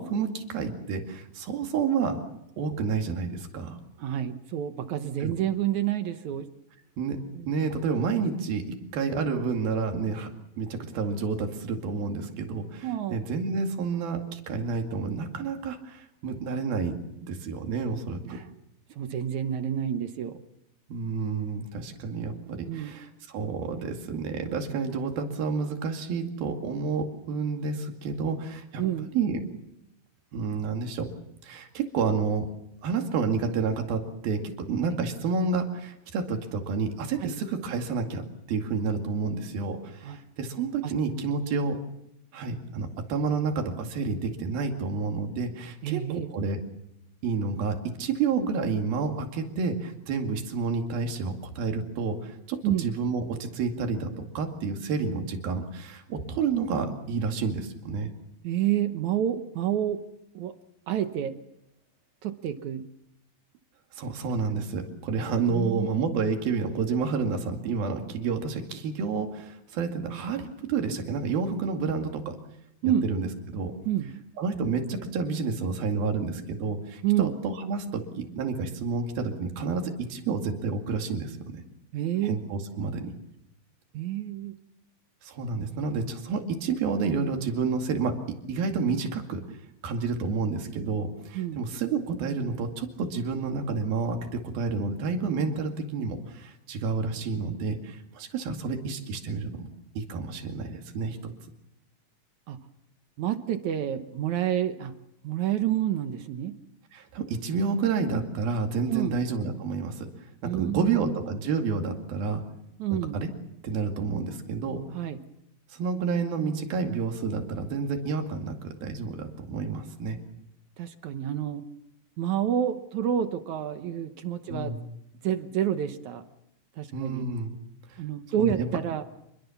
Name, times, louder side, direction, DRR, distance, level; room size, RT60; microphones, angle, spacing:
voice 1, 0.0-2.2 2.6-3.8 5.2-5.3 7.0-7.2 7.5-10.3 10.6-17.0 17.2-18.4 20.9-28.9 29.1-29.4 30.3-31.1 31.4-32.5 32.8-41.8 42.3-46.6 47.2-58.1 64.0-72.4 73.0-73.7 74.4-81.4 82.2-83.1 85.2-89.4 89.8-99.7 100.0-101.3 106.9-110.1 110.4-112.4 113.1-113.3 113.6-114.8 115.7-120.2 124.5-124.8 126.9-127.5 127.9-128.0 128.4-128.7, right 5 dB, 85° right, 4 dB, 4.2 m, -30 dB
voice 2, 4.0-6.5 7.3-7.5 12.8-13.3 18.3-18.5 18.9-20.4 22.7-23.0 28.8-29.1 37.2-37.3 40.0-40.2 40.8-41.2 45.8-46.3 52.6-52.8 58.4-60.0 60.3-60.5 60.9-61.4 62.2-62.9 65.5-65.9 72.8-73.1 73.9-74.1 77.0-77.4 81.9-82.4 83.9-84.6 91.3-91.6 102.5-102.6 103.2-104.9 105.2-106.6 108.9-109.2 110.4-111.2 112.8-113.2 114.9-115.2 120.8-121.7 122.2-124.8 125.2-126.2 126.8-127.2 128.0-129.0, right 11 dB, 65° right, 9 dB, 2.2 m, -29 dB
27.5 x 22.5 x 7.2 m, 0.83 s
omnidirectional pair, 4.1 m